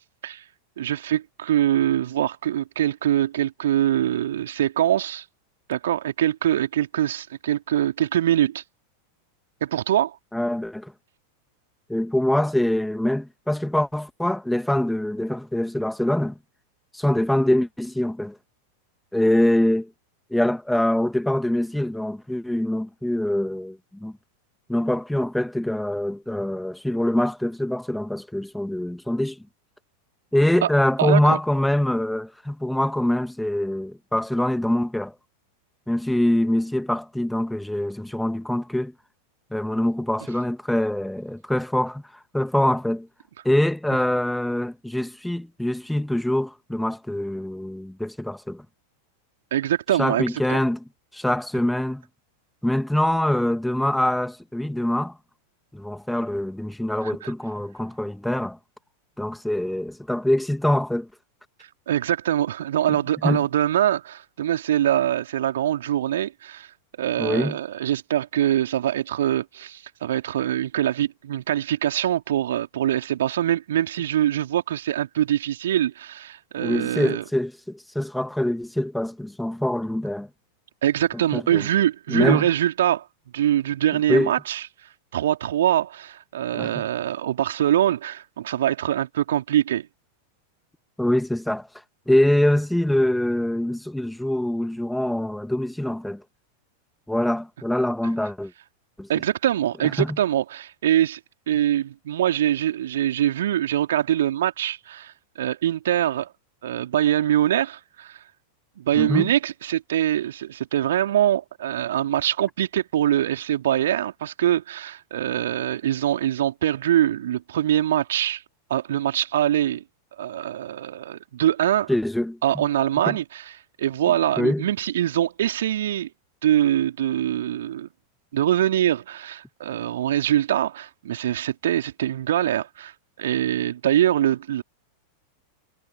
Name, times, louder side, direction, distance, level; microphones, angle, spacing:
voice 1, 0.8-5.2 5.7-8.6 9.6-10.2 30.6-30.7 31.0-31.4 49.5-50.2 50.5-50.6 57.2-57.3 61.9-66.7 67.0-77.2 80.8-83.0 83.3-84.6 85.1-89.9 99.1-101.2 101.5-106.3 106.6-108.2 108.8-118.4 118.7-119.8 120.2-121.9 122.4-123.4 123.8-126.1 126.4-127.9 128.3-132.9 133.2-134.6, right 11 dB, 60° right, 3.7 m, -23 dB
voice 2, 10.3-10.9 11.9-16.4 16.9-18.4 19.1-19.9 20.3-24.2 24.7-29.4 30.3-35.2 35.9-38.9 39.5-42.0 42.3-43.1 43.4-48.7 50.0-50.8 51.1-52.0 52.6-55.2 55.7-58.6 59.2-61.1 63.2-63.4 67.2-67.6 76.6-80.3 81.3-81.7 82.1-82.5 84.1-84.3 86.5-86.8 91.0-91.7 92.1-96.2 97.1-98.5 99.0-99.1 99.8-100.2 108.9-109.3 121.9-122.4 123.1-123.2 124.4-124.7, left 1 dB, 5° left, 2.2 m, -24 dB
figure-of-eight pair, 90°, 0 cm